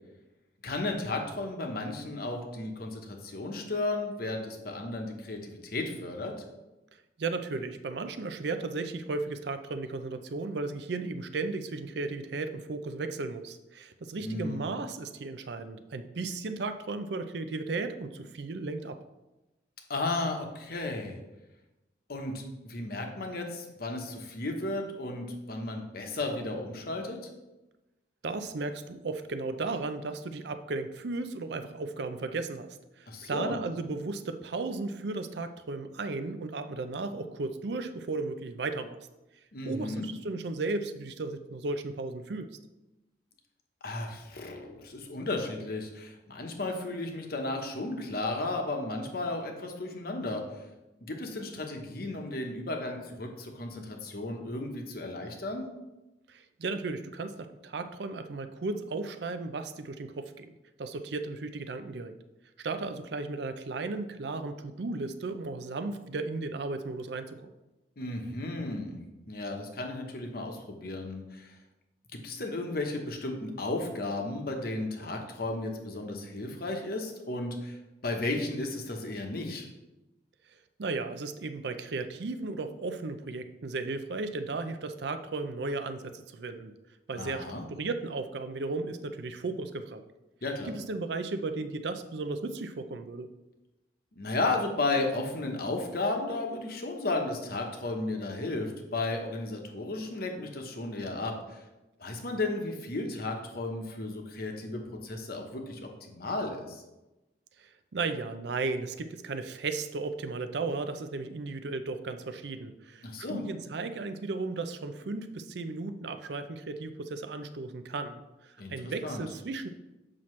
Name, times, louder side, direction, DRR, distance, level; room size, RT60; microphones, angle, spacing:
voice 1, 0.6-6.3 14.2-14.6 19.9-21.2 22.1-27.2 33.1-33.5 39.5-40.1 43.8-50.6 51.0-55.7 68.0-69.0 69.3-71.6 72.2-79.7 87.2-87.6 90.4-90.7 94.2-101.6 102.0-106.8 113.0-113.4 118.6-118.7 119.0-119.2, left 2 dB, 50° left, 3 dB, 1.0 m, -34 dB
voice 2, 7.2-19.0 28.2-39.0 39.6-42.5 56.3-60.5 60.8-62.1 62.6-67.5 80.8-86.7 87.1-90.0 90.7-93.3 107.6-119.7, right 3 dB, 60° right, 9 dB, 0.5 m, -35 dB
7.6 x 5.8 x 3.2 m, 1.0 s
head